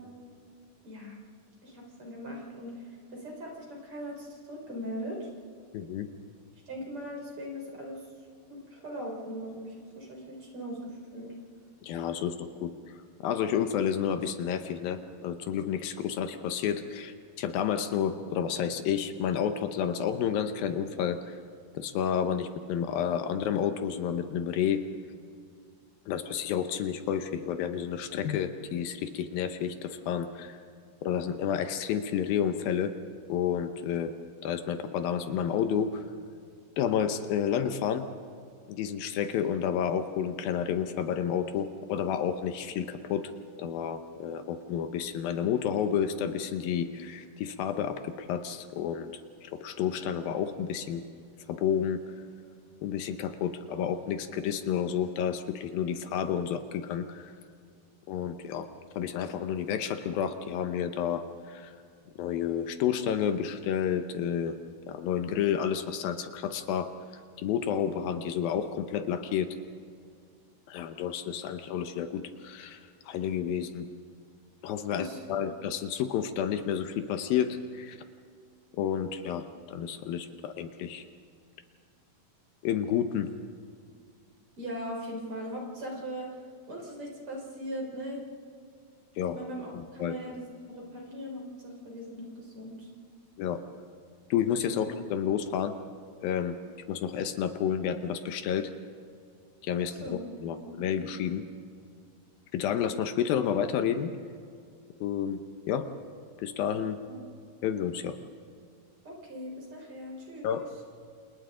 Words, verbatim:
Ja, ich habe es dann gemacht und bis jetzt hat sich noch keiner zurückgemeldet. Mhm. Ich denke mal, deswegen ist alles gut verlaufen. Also, habe ich jetzt wahrscheinlich richtig schön ausgefüllt. Ja, so ist doch gut. Ja, solche Unfälle sind immer ein bisschen nervig, ne? Also zum Glück nichts großartig passiert. Ich habe damals nur, oder was heißt ich, mein Auto hatte damals auch nur einen ganz kleinen Unfall. Das war aber nicht mit einem äh, anderen Auto, sondern mit einem Reh. Und das passiert ja auch ziemlich häufig, weil wir haben hier so eine Strecke, die ist richtig nervig. Da fahren, oder da sind immer extrem viele Rehunfälle. Und äh, da ist mein Papa damals mit meinem Auto damals äh, lang gefahren, diese Strecke, und da war auch wohl ein kleiner Unfall bei dem Auto, aber da war auch nicht viel kaputt. Da war äh, auch nur ein bisschen, meine Motorhaube ist da ein bisschen die, die Farbe abgeplatzt und ich glaube Stoßstange war auch ein bisschen verbogen, ein bisschen kaputt, aber auch nichts gerissen oder so. Da ist wirklich nur die Farbe und so abgegangen. Und ja, da habe ich dann einfach nur in die Werkstatt gebracht. Die haben mir da neue Stoßstange bestellt, äh, ja, neuen Grill, alles was da halt zerkratzt war. Die Motorhaube haben die sogar auch komplett lackiert. Ja, ansonsten ist eigentlich alles wieder gut heile gewesen. Hoffen wir einfach mal, dass in Zukunft dann nicht mehr so viel passiert. Und ja, dann ist alles wieder eigentlich im Guten. Ja, auf jeden Fall. Hauptsache, uns ist nichts passiert, ne? Ja, Ich meine, beim auf Auto jeden kann man Fall. ja nichts reparieren. Hauptsache, wir sind dann gesund. Ja. Du, ich muss jetzt auch langsam losfahren. Ähm, ich muss noch Essen abholen. Wir hatten was bestellt. Die haben Ach jetzt gerade so. auch noch eine Mail geschrieben. Ich würde sagen, lass mal später nochmal weiterreden. Ähm, ja, bis dahin hören wir uns ja. Okay, bis nachher. Ja. Tschüss.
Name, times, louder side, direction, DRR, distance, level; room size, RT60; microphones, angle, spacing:
voice 1, 0.8-1.2 1.6-5.3 6.7-8.0 8.5-11.3 74.9-75.2 84.6-86.3 86.7-88.2 89.3-92.9 94.7-94.9 99.8-100.2 100.5-100.7 107.1-107.2 109.0-110.7, equal, 35° right, -1 dB, 4.8 m, -40 dB
voice 2, 5.7-6.1 11.8-13.0 13.2-21.4 21.7-24.8 26.1-30.6 31.0-32.9 33.3-34.1 34.4-36.1 36.8-38.1 38.7-43.3 43.6-51.0 51.5-52.0 52.8-57.3 58.1-58.7 59.0-61.7 62.2-64.6 64.9-66.9 67.4-69.6 70.7-73.9 74.6-78.0 78.8-81.0 82.6-83.3 89.2-89.4 89.7-90.1 93.4-93.6 94.3-95.8 96.2-96.6 96.9-98.7 99.6-101.4 102.5-104.1 105.0-105.4 105.7-105.9 106.4-107.0 107.6-108.2 110.4-110.6, left 8 dB, 80° left, 8 dB, 2.6 m, -30 dB
29.5 x 27.5 x 3.8 m, 2.3 s
omnidirectional pair, 4.3 m